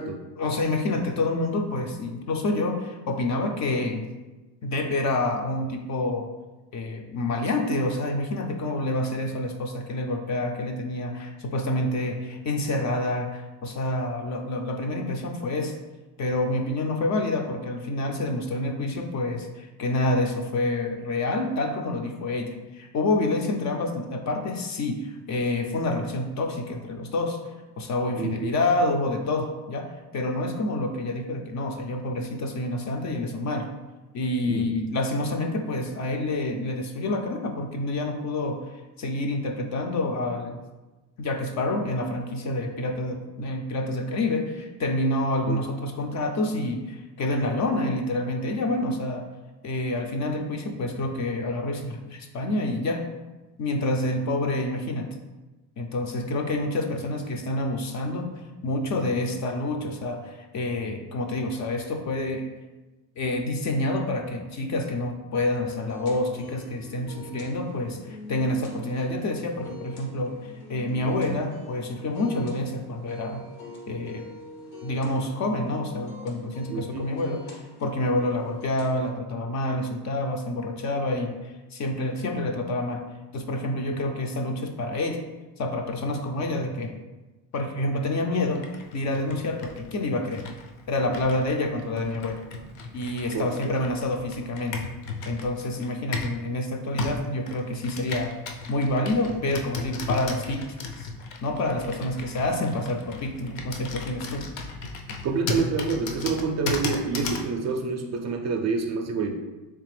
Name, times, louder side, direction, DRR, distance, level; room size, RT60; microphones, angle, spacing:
voice 1, 0.4-4.0 4.6-6.3 6.7-15.8 16.2-27.4 27.8-33.7 34.1-38.6 39.0-40.6 41.2-49.3 49.6-53.1 53.6-55.1 55.8-58.3 58.6-62.5 63.2-73.4 73.9-74.2 74.8-83.0 83.3-85.2 85.6-86.9 87.5-90.5 90.9-92.4 92.9-94.8 95.3-98.3 98.7-101.1 101.4-104.5, left 2 dB, 40° left, 4 dB, 0.4 m, -28 dB
voice 2, 28.2-28.5 34.5-34.6 45.5-45.6 76.7-77.1 93.3-93.5 105.2-109.3, right 4 dB, 35° right, 4 dB, 0.4 m, -27 dB
sound 1, 65.7-79.1, left 2 dB, 90° left, 1.0 m, -44 dB
Computer keyboard, 88.6-96.4 97.0-107.5, left 3 dB, 70° left, 0.7 m, -35 dB
3.4 x 3.2 x 3.2 m, 1.1 s
supercardioid pair, 100°, 48 cm